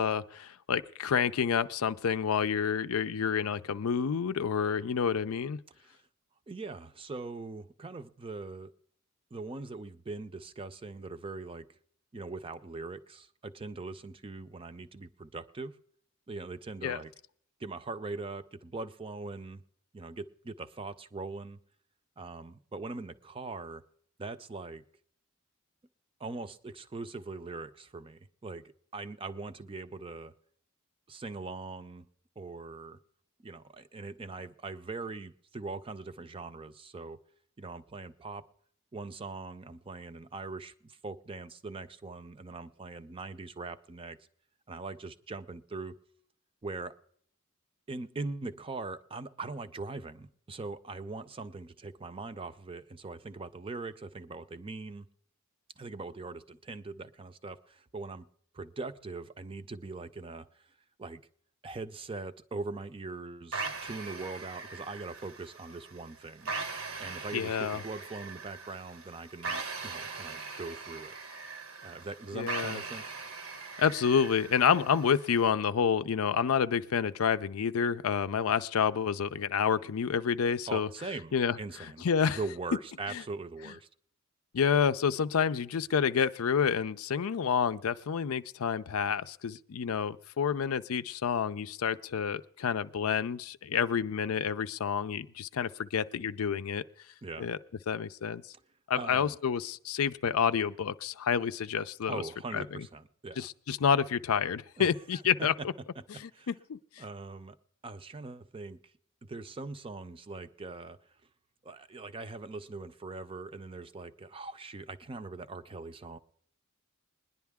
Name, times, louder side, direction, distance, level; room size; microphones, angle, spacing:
voice 1, 0.0-5.6 16.8-17.0 67.3-67.8 72.3-72.8 73.8-80.9 81.3-81.6 82.0-82.4 83.1-83.2 84.5-96.8 97.4-97.6 97.9-98.4 98.9-102.2 102.5-102.8 103.4-105.5 106.1-106.8, left 7 dB, 85° left, 0.5 m, -29 dB
voice 2, 6.5-8.7 9.3-11.7 12.1-15.8 16.3-17.1 17.6-19.6 19.9-21.6 22.2-23.8 24.2-24.8 26.2-30.3 31.1-32.1 32.4-33.0 33.4-37.2 37.6-38.5 38.9-44.2 44.7-45.9 46.6-47.0 47.9-55.1 55.8-58.3 58.5-60.5 61.0-61.2 61.6-66.5 67.0-71.1 71.8-73.1 80.7-82.1 82.3-83.9 97.2-97.5 98.9-99.4 102.1-103.5 104.8-104.9 105.4-105.5 106.0-106.1 106.3-106.5 107.0-107.6 107.8-108.8 109.2-111.0 111.6-116.2, right 3 dB, 25° right, 0.5 m, -41 dB
sound 1, 63.5-75.5, right 4 dB, 75° right, 1.1 m, -41 dB
21.0 x 10.5 x 3.5 m
head